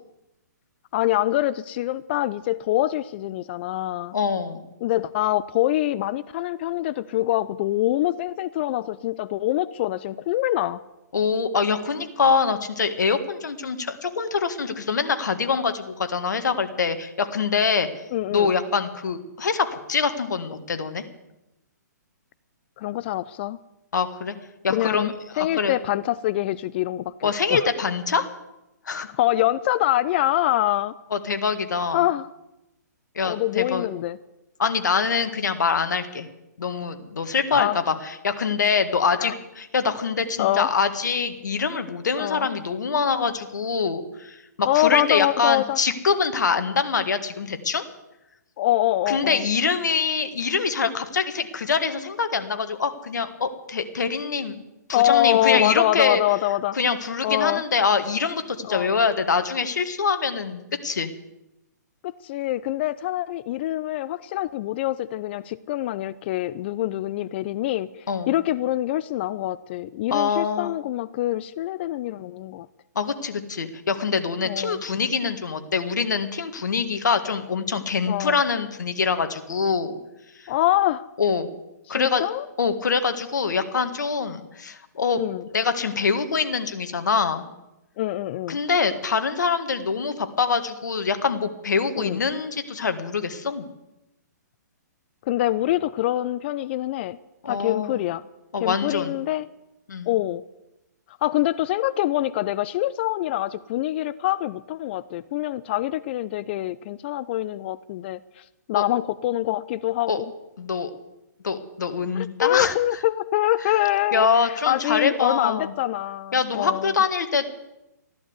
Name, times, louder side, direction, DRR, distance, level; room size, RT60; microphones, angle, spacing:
voice 1, 0.9-4.1 4.8-10.8 18.1-18.5 22.8-23.6 24.7-27.6 29.1-30.9 31.9-32.3 33.2-34.2 37.5-37.8 39.2-39.3 40.4-40.7 42.2-42.5 44.6-45.8 48.6-49.4 54.9-56.8 57.2-57.6 58.6-58.9 62.0-67.9 68.3-72.7 74.4-74.8 78.1-78.4 80.5-81.0 81.9-82.5 85.2-85.4 88.0-88.6 92.0-92.2 95.3-97.2 97.5-98.2 98.6-99.5 100.1-100.4 101.2-110.3 112.1-116.9, left 14 dB, 35° left, 18 dB, 0.4 m, -25 dB
voice 2, 4.1-4.6 11.1-17.9 18.3-21.0 23.9-24.4 24.6-25.8 27.2-28.3 28.9-29.1 31.1-32.0 33.2-33.9 34.6-36.3 36.6-47.8 49.1-54.6 54.9-56.2 56.7-61.1 68.1-68.3 70.1-70.7 73.0-80.0 81.2-81.5 81.9-82.2 82.6-85.2 85.5-87.5 88.5-93.7 97.4-98.0 98.5-99.2 99.9-100.1 108.7-108.8 110.1-110.2 110.6-110.9 111.4-112.7 114.1-115.7 116.3-117.5, left 5 dB, 75° left, 9 dB, 1.8 m, -24 dB
14.5 x 11.5 x 8.2 m, 0.93 s
hypercardioid pair, 140°, 10 cm